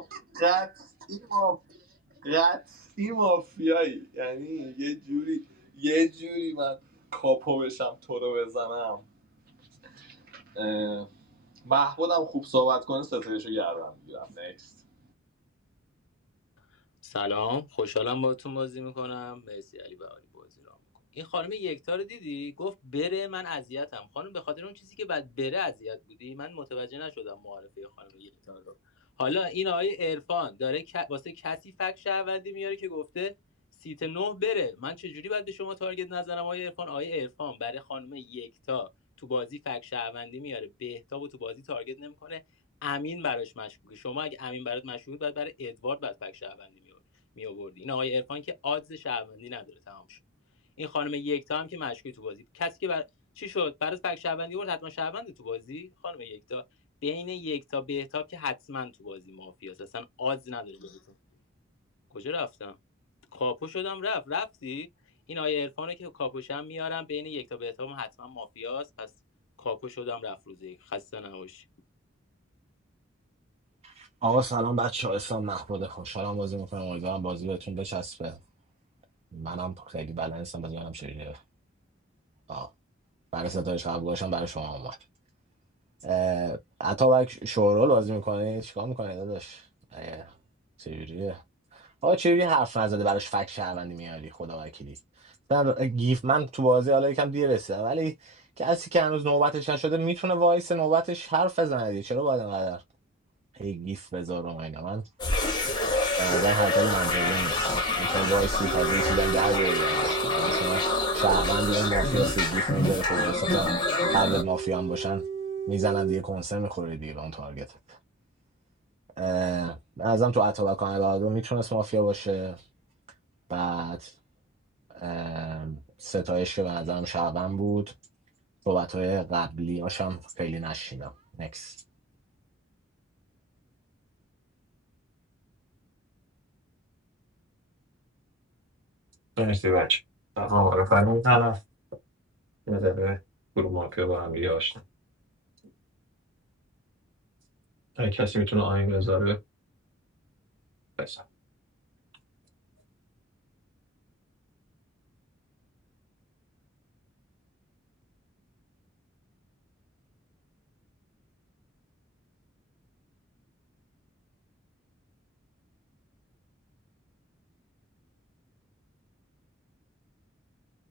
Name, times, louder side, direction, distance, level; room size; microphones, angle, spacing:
voice 1, 2.2-5.4 5.7-6.8 7.1-9.0 9.9-11.1 11.6-14.7, right 2 dB, 50° right, 0.8 m, -27 dB
voice 2, 17.0-20.7 21.1-28.7 29.2-33.3 33.8-38.9 39.2-42.4 42.8-46.7 47.4-50.2 50.8-53.0 53.4-56.6 57.0-61.0 62.1-62.8 63.3-64.9 65.3-69.1 69.6-71.6, left 4 dB, 75° left, 0.5 m, -33 dB
voice 3, 73.8-78.4 79.3-81.4 82.5-82.7 83.3-85.0 86.0-90.3 90.8-91.4 91.7-102.8 103.5-105.0 106.2-115.2 115.7-118.0 119.2-122.7 123.5-124.1 124.9-127.8 128.7-131.1 131.4-131.8, right 3 dB, 30° right, 0.3 m, -28 dB
sound 1, 105.2-114.4, left 2 dB, 25° left, 0.6 m, -26 dB
sound 2, 108.7-112.7 114.0-116.2, right 8 dB, 90° right, 0.7 m, -33 dB
voice 4, 139.4-140.0 140.4-141.6 142.7-143.2 143.6-144.7 148.0-149.4 151.1-151.2, equal, 70° right, 1.1 m, -24 dB
2.3 x 2.0 x 2.7 m
head